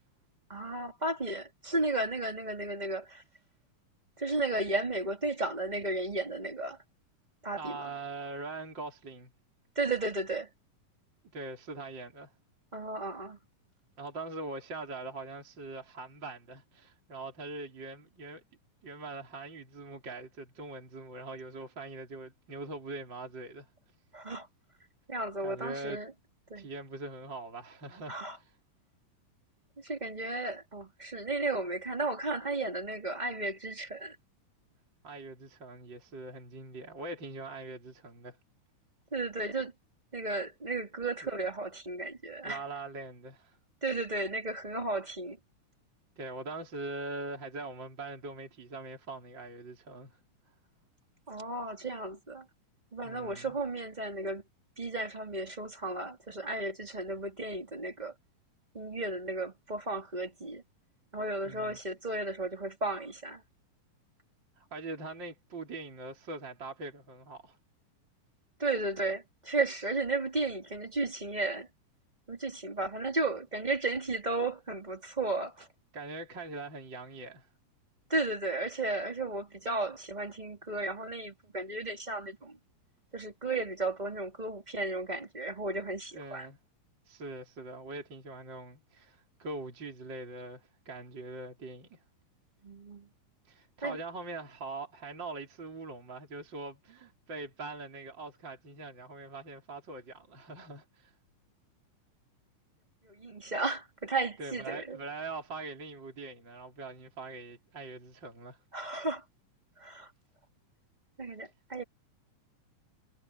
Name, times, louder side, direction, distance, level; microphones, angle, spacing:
voice 1, 0.5-3.2 4.2-6.8 7.4-7.9 9.7-10.5 12.7-13.4 24.1-24.5 25.1-26.1 26.5-26.7 28.1-28.4 29.8-34.2 39.1-39.7 40.1-42.8 43.8-45.4 51.3-52.5 52.9-54.4 54.8-58.1 58.7-60.6 61.1-63.4 68.6-71.7 72.3-75.7 78.1-82.6 83.1-86.5 92.6-93.1 93.8-94.0 103.0-105.0 108.7-109.2 109.8-110.1 111.2-111.8, right 2 dB, 15° right, 2.9 m, -34 dB
voice 2, 7.6-9.3 11.3-12.3 14.0-18.4 18.8-23.7 25.4-26.0 26.6-28.5 35.0-38.4 42.4-43.6 46.2-50.2 53.0-53.5 61.5-61.8 64.6-67.6 75.9-77.5 86.1-86.6 87.1-92.0 93.5-101.1 104.4-108.6, right 2 dB, 35° right, 3.9 m, -42 dB
omnidirectional pair, 3.8 m